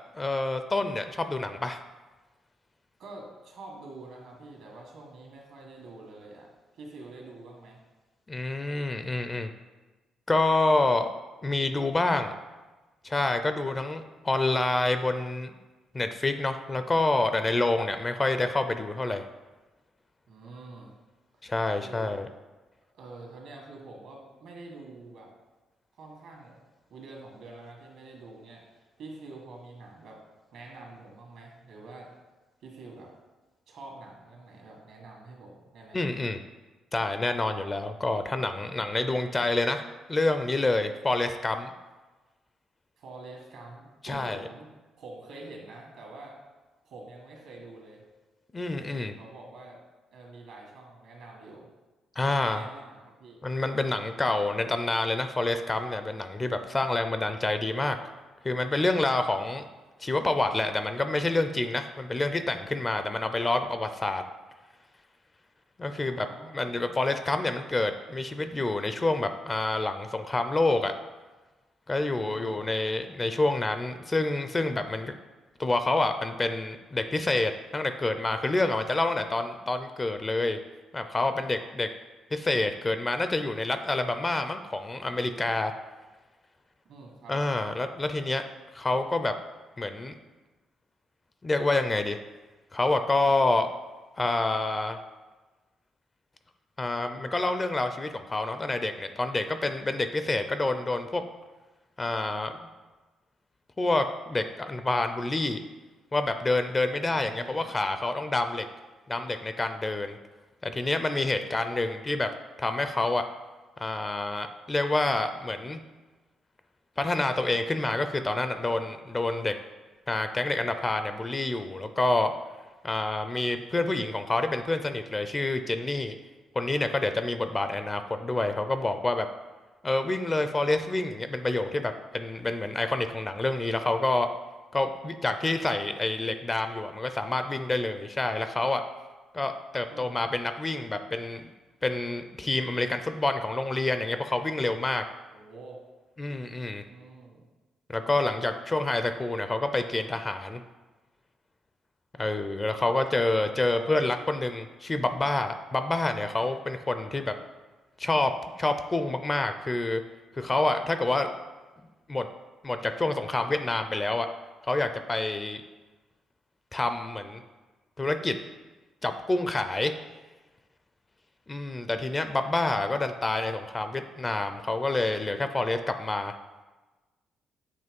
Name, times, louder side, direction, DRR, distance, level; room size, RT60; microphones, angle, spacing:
voice 1, 0.1-1.8 8.3-9.5 10.3-11.1 11.4-12.3 13.0-15.5 15.9-19.2 21.4-22.3 35.9-36.4 36.9-39.8 40.1-41.7 44.0-44.4 48.5-49.1 52.2-52.6 53.4-58.0 58.4-59.7 60.0-64.2 65.8-70.9 71.9-75.1 75.6-80.6 80.9-81.9 82.3-85.7 87.3-88.4 88.7-89.3 89.8-90.1 91.4-92.2 92.7-93.7 94.2-95.0 96.8-101.2 102.0-102.5 103.8-105.6 106.1-108.6 109.1-110.2 110.6-112.3 112.6-113.3 113.8-115.8 117.0-119.6 120.1-122.3 122.8-126.2 126.5-129.3 129.8-134.3 134.7-138.8 139.3-141.5 141.8-145.0 146.2-146.8 147.9-150.6 152.2-157.3 158.0-160.0 160.3-161.3 162.1-162.3 162.6-164.3 164.7-165.6 166.7-167.4 168.0-168.4 169.0-169.9 171.5-176.4, left 2 dB, 25° left, 8 dB, 0.5 m, -28 dB
voice 2, 3.0-7.8 20.3-20.9 21.8-22.1 22.9-25.3 26.0-26.6 26.9-30.2 30.5-32.1 32.6-33.1 33.7-36.0 43.0-44.7 45.0-46.4 46.8-48.0 48.8-49.8 50.1-51.7 52.3-53.5 66.0-66.9 72.3-72.6 86.9-87.4 107.1-107.7 111.5-112.0 139.9-140.2 145.3-145.8 146.9-147.5 153.4-153.9, right 3 dB, 80° right, -1 dB, 1.8 m, -46 dB
8.1 x 3.1 x 5.3 m, 1.2 s
cardioid pair, 90°, 0 cm